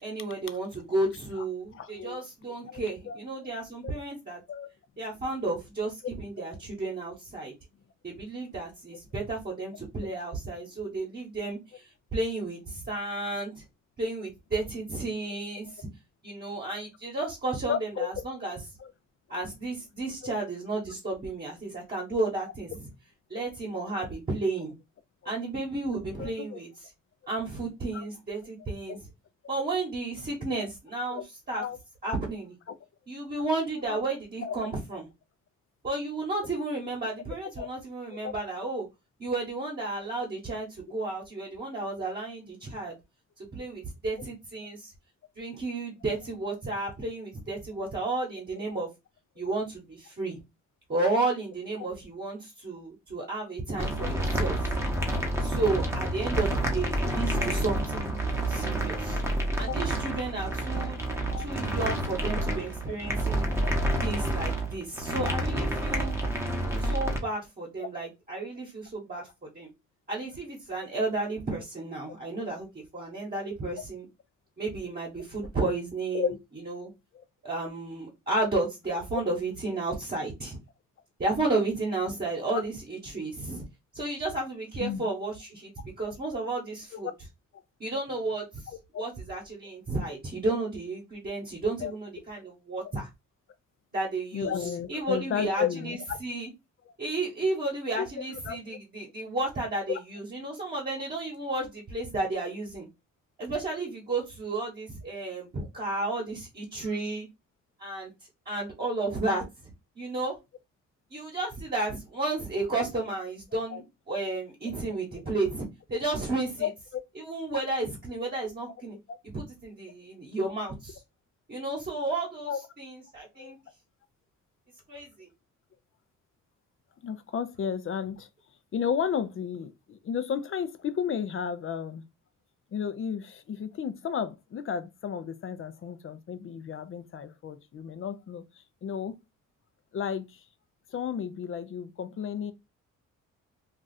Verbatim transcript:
anywhere they want to go to. They just don't care. You know, there are some parents that they are fond of just keeping their children outside. They believe that it's better for them to play outside, so they leave them playing with sand, playing with dirty things, you know, and you just caution them that as long as as this this child is not disturbing me, at least I can do other things. Let him or her be playing, and the baby will be playing with harmful things, dirty things. But when the sickness now starts happening, you'll be wondering that where did it come from. But you will not even remember, the parents will not even remember that, oh, you were the one that allowed the child to go out, you were the one that was allowing the child to play with dirty things, drinking dirty water, playing with dirty water, all in the name of you want to be free, or all in the name of you want to to have a time for yourself. So at the end of the day, it leads to something serious, and these children are too too young for them to be experiencing things like this. So I really feel so bad for them. Like, I really feel so bad for them. At least if it's an elderly person now, I know that, okay, for an elderly person, maybe it might be food poisoning, you know. Um adults, they are fond of eating outside. They are fond of eating outside, all these eateries. So you just have to be careful of what you eat, because most of all this food, you don't know what what is actually inside. You don't know the ingredients. You don't even know the kind of water that they use. If only we actually see, if, if only we actually see the, the the water that they use. You know, some of them, they don't even watch the place that they are using. Especially if you go to all this um buka, all this eatery, and and all of that. You know, you will just see that once a customer is done um, eating with the plate, they just rinse it, even whether it's clean, whether it's not clean, you put it in the in your mouth, you know. So all those things, I think, it's crazy. Of course, yes. And you know, one of the you know, sometimes people may have um you know, if if you think some of look at some of the signs and symptoms, maybe if you're having typhoid, you may not know, you know, like someone may be like you complaining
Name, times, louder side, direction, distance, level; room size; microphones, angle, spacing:
voice 1, 0.0-4.4 5.0-7.5 8.0-11.8 12.1-13.6 14.0-15.9 16.2-18.6 19.3-22.7 23.3-24.7 25.2-26.7 27.3-29.0 29.5-31.2 31.5-31.7 32.0-32.5 33.1-35.1 35.8-38.9 39.2-42.9 43.4-44.9 45.4-48.9 49.4-50.4 50.9-54.7 55.4-58.2 58.5-59.2 59.6-61.0 61.4-63.5 64.0-66.2 66.8-69.7 70.1-74.1 74.6-76.3 76.6-76.9 77.4-80.6 81.2-83.6 83.9-87.1 87.8-88.7 89.0-93.1 93.9-94.5 94.9-96.5 97.0-102.9 103.4-107.3 107.8-108.1 108.4-110.3 111.1-116.7 117.2-119.0 119.2-121.0 121.5-122.5 122.8-123.6 124.9-125.3, right 2 dB, 30° right, 1.2 m, -32 dB
voice 2, 1.7-2.2 2.6-2.8 3.1-3.2 3.8-3.9 4.5-4.7 17.7-18.1 18.8-18.9 25.2-25.3 26.2-26.6 27.9-28.0 28.9-29.0 30.5-30.6 31.1-31.2 31.6-31.8 32.1-32.2 32.7-32.8 33.9-34.0 34.4-34.5 37.6-37.7 38.2-38.3 59.7-59.8 61.3-61.5 63.6-63.7 76.1-76.4 82.5-82.6 84.8-85.0 86.9-87.0 88.9-89.0 91.8-91.9 94.3-96.2 96.8-96.9 98.0-98.8 99.9-100.0 113.7-113.8 116.6-117.0 119.1-119.2 122.4-122.6 123.4-123.5 127.0-128.3 128.7-132.0 132.7-139.2 139.9-140.4 140.9-142.5, left 7 dB, 45° left, 0.6 m, -33 dB
sound 1, 53.8-67.2, right 1 dB, 10° right, 0.9 m, -29 dB
2.5 x 2.3 x 4.0 m
cardioid pair, 90°, 30 cm